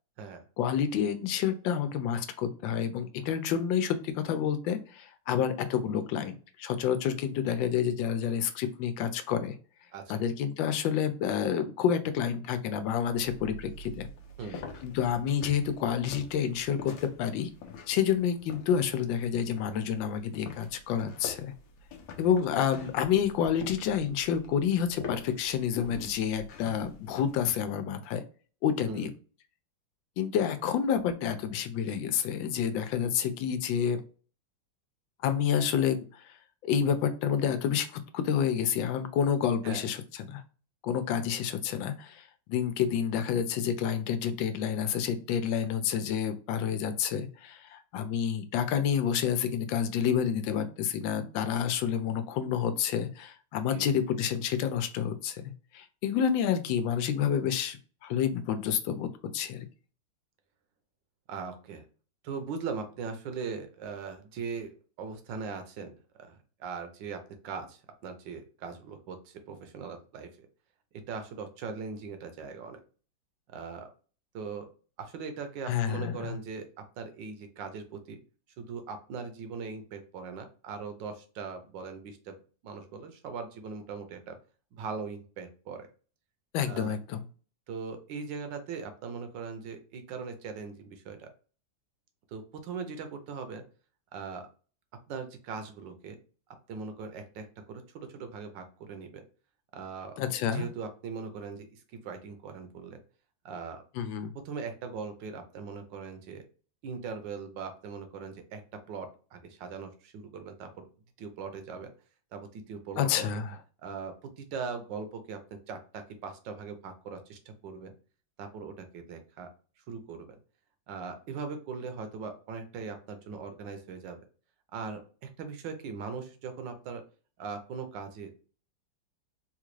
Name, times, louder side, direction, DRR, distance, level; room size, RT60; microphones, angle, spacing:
voice 1, 0.6-9.5 10.1-14.1 14.8-16.9 17.2-17.5 17.9-21.5 22.2-28.2 28.6-29.1 30.2-34.0 35.2-36.2 36.6-40.4 40.8-55.4 55.7-59.1 59.3-59.7 75.7-76.3 86.5-87.2 100.2-100.7 104.0-104.3 113.0-113.6, left 8 dB, 85° left, 9 dB, 1.3 m, -29 dB
sound 1, 13.1-27.6, left 5 dB, 70° left, 0.9 m, -46 dB
voice 2, 14.4-14.7 22.2-22.3 28.9-29.1 39.6-39.9 53.7-53.9 61.3-61.8 62.2-70.3 71.1-72.8 73.5-73.9 74.3-74.7 75.0-76.7 77.0-78.2 78.6-82.4 82.6-84.4 84.7-85.9 86.7-87.0 87.7-91.3 92.3-93.6 94.1-94.5 95.1-96.2 96.7-99.2 99.7-100.2 100.5-103.0 103.4-103.8 104.4-106.4 106.8-108.6 108.9-110.9 111.2-111.9 112.3-113.4 113.8-117.9 118.4-119.5 119.9-120.3 120.9-124.2 124.7-127.0 127.4-128.3, right 5 dB, 75° right, 7 dB, 1.3 m, -40 dB
3.9 x 2.4 x 3.1 m, 0.37 s
omnidirectional pair, 2.0 m